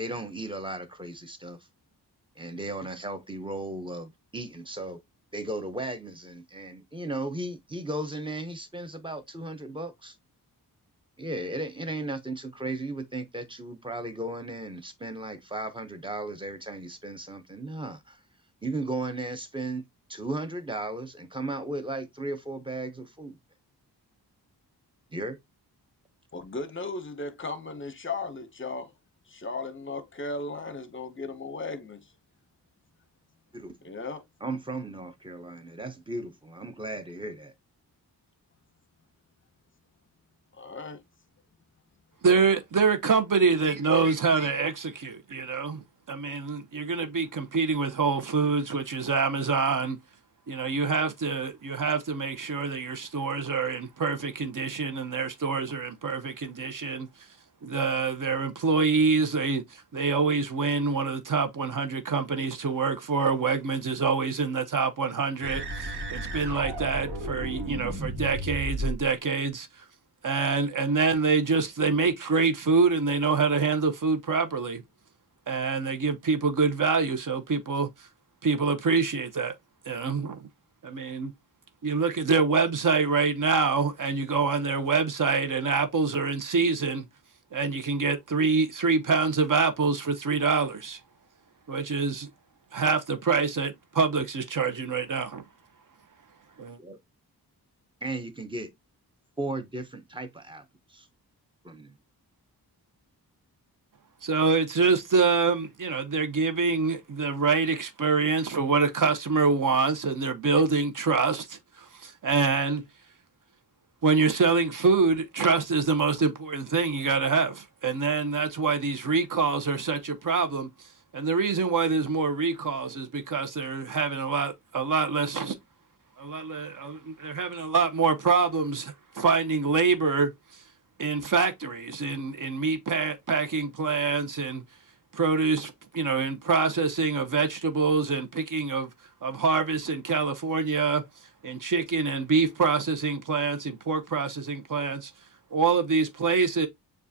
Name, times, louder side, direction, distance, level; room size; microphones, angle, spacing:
voice 1, 0.0-1.6 2.4-5.0 5.3-10.1 11.2-18.2 18.6-19.8 20.1-23.4 25.1-25.4 33.5-33.7 34.4-37.5 96.8-97.0 98.0-98.7 99.4-100.6 100.9-101.1 101.6-102.0, right 2 dB, 15° right, 0.7 m, -35 dB
voice 2, 26.3-28.9 29.3-32.0 33.8-34.2 40.5-41.0, left 3 dB, 30° left, 0.7 m, -36 dB
voice 3, 42.2-50.0 50.5-57.1 57.6-69.7 70.2-74.8 75.5-77.9 78.4-79.5 79.9-80.4 80.8-81.3 81.8-87.0 87.5-91.0 91.7-92.3 92.7-95.4 96.6-96.8 104.2-112.8 114.0-120.7 121.1-125.5 126.2-130.6 131.0-134.6 135.1-138.9 139.2-141.0 141.4-145.1 145.5-146.7, right 4 dB, 55° right, 0.8 m, -25 dB
sound 1, 65.4-69.0, right 1 dB, 75° right, 1.2 m, -33 dB
7.2 x 2.4 x 2.7 m
wide cardioid pair, 140°, 40 cm